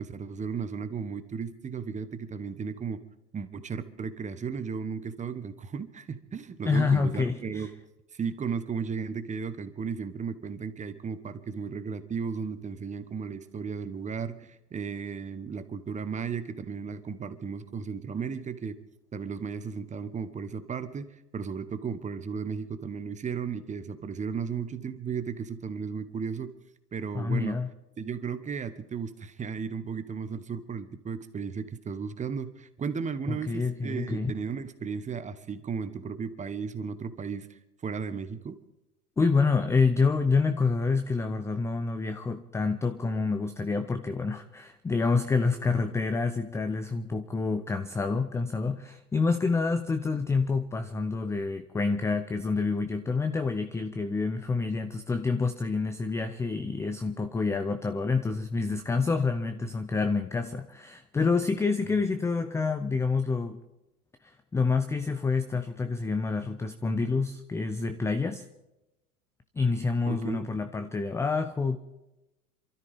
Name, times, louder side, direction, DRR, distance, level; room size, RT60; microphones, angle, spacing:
voice 1, 0.0-3.0 3.3-7.7 8.1-18.8 19.1-26.5 26.9-27.6 28.0-38.6 70.1-70.4, right 6 dB, 15° right, 11 dB, 1.2 m, -35 dB
voice 2, 6.7-7.7 27.1-27.7 33.3-34.3 39.2-63.6 64.5-68.4 69.6-71.8, left 4 dB, 5° left, 9 dB, 0.5 m, -27 dB
28.0 x 13.5 x 3.6 m, 0.95 s
figure-of-eight pair, 95°, 45 cm